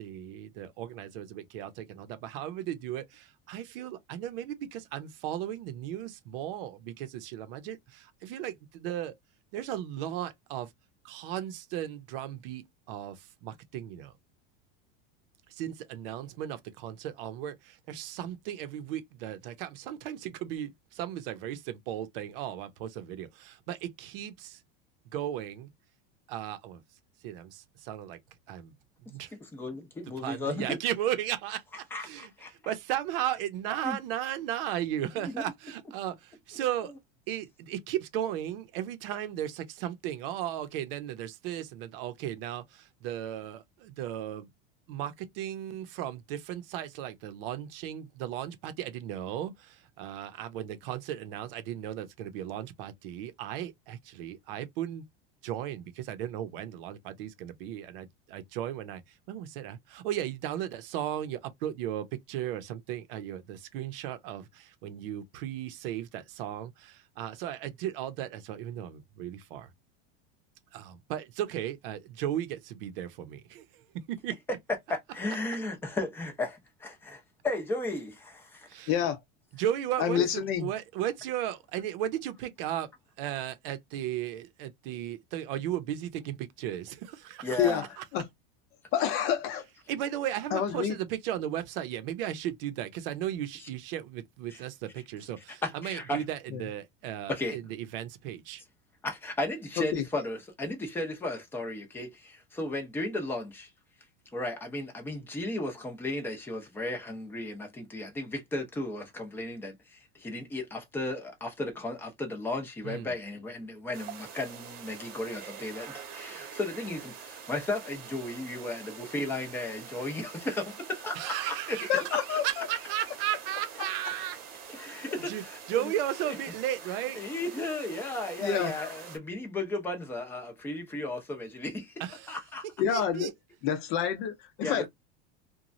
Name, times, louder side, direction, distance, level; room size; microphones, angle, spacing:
voice 1, 0.0-9.1 9.5-10.7 11.0-14.1 15.5-24.6 25.1-25.7 26.3-26.8 27.2-28.2 28.5-28.7 29.0-29.3 30.2-36.9 37.3-44.5 44.9-55.0 55.4-59.0 59.3-69.7 70.7-74.4 78.7-78.9 79.5-82.9 83.2-87.5 88.0-88.1 89.9-98.6 112.8-113.1 121.1-124.4 124.8-125.4 125.7-127.2 132.0-132.4 132.9-133.3, right 11 dB, 65° right, 0.7 m, -36 dB
voice 2, 29.4-30.8 31.9-32.5 33.8-34.0 35.2-35.5 74.9-78.7 80.2-80.3 87.4-87.9 93.6-93.7 94.5-94.6 95.6-96.2 97.3-97.6 99.0-103.7 104.3-122.1 124.7-125.9 126.2-126.4 127.2-132.0 132.3-132.6 134.6-134.9, left 2 dB, 5° left, 0.6 m, -35 dB
voice 3, 78.9-79.2 80.0-80.7 87.6-87.8 88.1-88.3 88.9-89.6 90.5-90.9 96.5-96.7 99.9-100.0 121.9-122.7 128.4-128.7 132.8-133.3 133.6-134.9, left 9 dB, 45° left, 0.7 m, -28 dB
sound 1, 113.9-129.2, right 7 dB, 30° right, 1.0 m, -46 dB
3.0 x 2.3 x 2.5 m
supercardioid pair, 160°, 30 cm